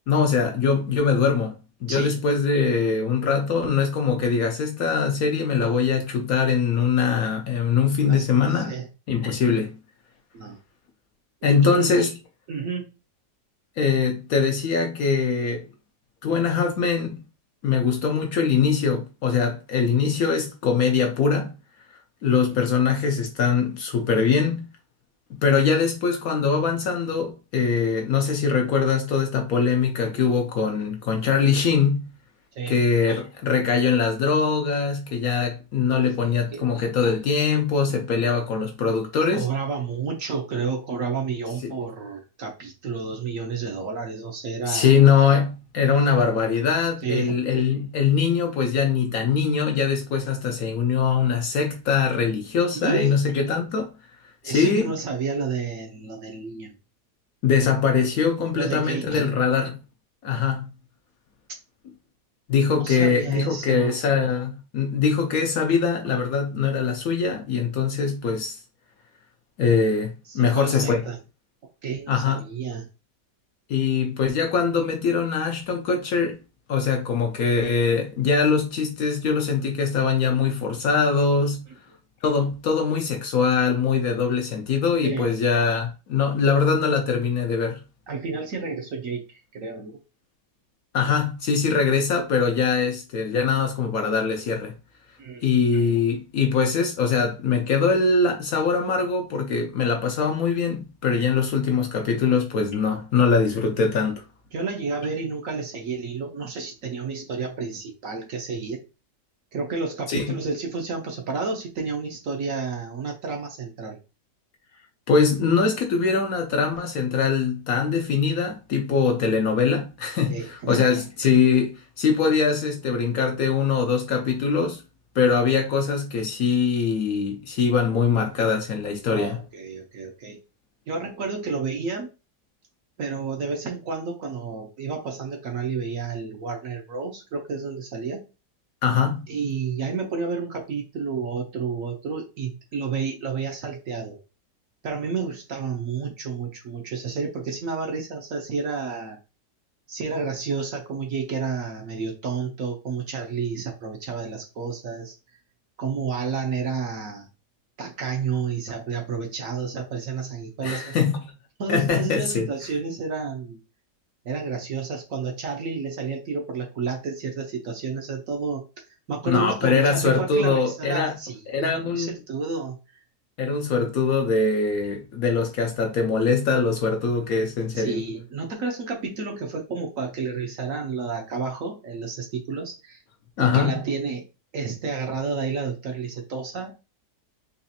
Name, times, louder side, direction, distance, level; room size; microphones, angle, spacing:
voice 1, 0.1-1.5 1.8-8.7 9.1-9.7 11.4-12.2 13.8-15.6 16.2-17.2 17.6-21.5 22.2-24.7 25.3-32.1 32.7-39.4 44.7-53.9 54.4-54.9 57.4-59.8 60.2-60.7 62.5-68.6 69.6-71.0 72.1-72.4 73.7-76.4 76.7-81.6 82.2-87.8 90.9-94.7 95.4-104.2 110.1-110.3 115.1-124.8 125.2-129.4 138.8-139.2 160.6-161.3 161.7-162.5 169.2-171.2 171.5-172.1 173.4-178.0 183.4-183.7, left 5 dB, 70° left, 0.9 m, -22 dB
voice 2, 1.9-2.2 8.1-8.9 10.3-10.6 11.4-11.9 12.5-12.9 32.5-32.8 36.2-36.7 37.8-37.9 39.3-44.9 47.0-47.5 52.8-53.2 54.4-56.7 58.5-59.4 62.8-64.0 70.3-71.2 71.8-72.9 85.0-85.3 88.1-90.0 95.2-95.5 104.5-108.8 109.5-114.0 120.2-121.0 129.1-130.4 130.9-132.1 133.0-138.2 139.3-144.2 144.8-149.2 149.9-155.1 155.8-157.3 157.8-160.9 161.6-163.6 164.2-168.6 169.1-173.0 177.7-183.0 183.4-184.2 184.5-186.8, right 5 dB, 60° right, 1.0 m, -30 dB
4.1 x 3.0 x 2.7 m
omnidirectional pair, 1.9 m